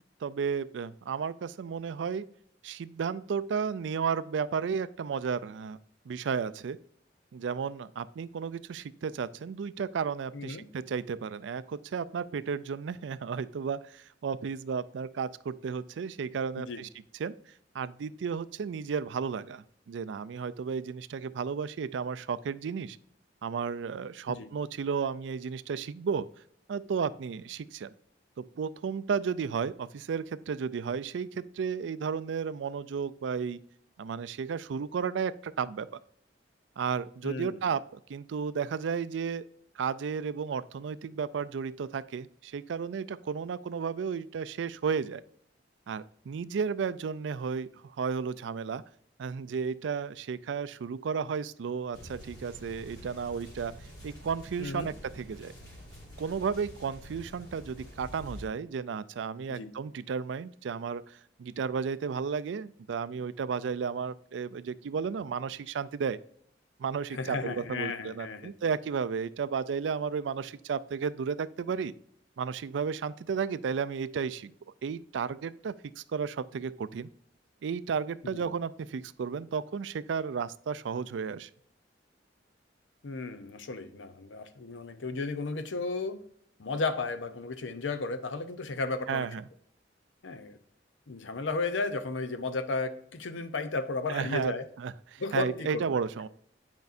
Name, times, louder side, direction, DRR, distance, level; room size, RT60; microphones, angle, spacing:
voice 1, 0.2-2.2 2.6-5.8 6.1-6.8 7.3-16.9 17.2-17.4 17.7-23.0 23.4-26.3 26.7-27.9 28.6-33.6 34.0-35.9 36.8-39.4 39.8-45.2 45.9-48.8 49.2-53.7 54.0-55.5 56.2-66.2 66.8-71.9 72.4-74.5 74.8-77.1 77.6-81.5 89.1-89.4 94.1-96.3, right 6 dB, 80° right, 16 dB, 0.4 m, -33 dB
voice 2, 10.3-10.7 16.6-16.8 24.3-24.5 37.2-37.6 54.6-54.9 59.5-59.7 67.1-68.5 78.2-78.4 83.0-86.2 86.6-89.3 90.2-90.6 91.1-94.6 95.2-95.9, left 3 dB, 90° left, 11 dB, 0.7 m, -34 dB
sound 1, 51.9-58.5, equal, 20° left, 2.4 m, -47 dB
9.2 x 5.2 x 2.6 m, 0.64 s
head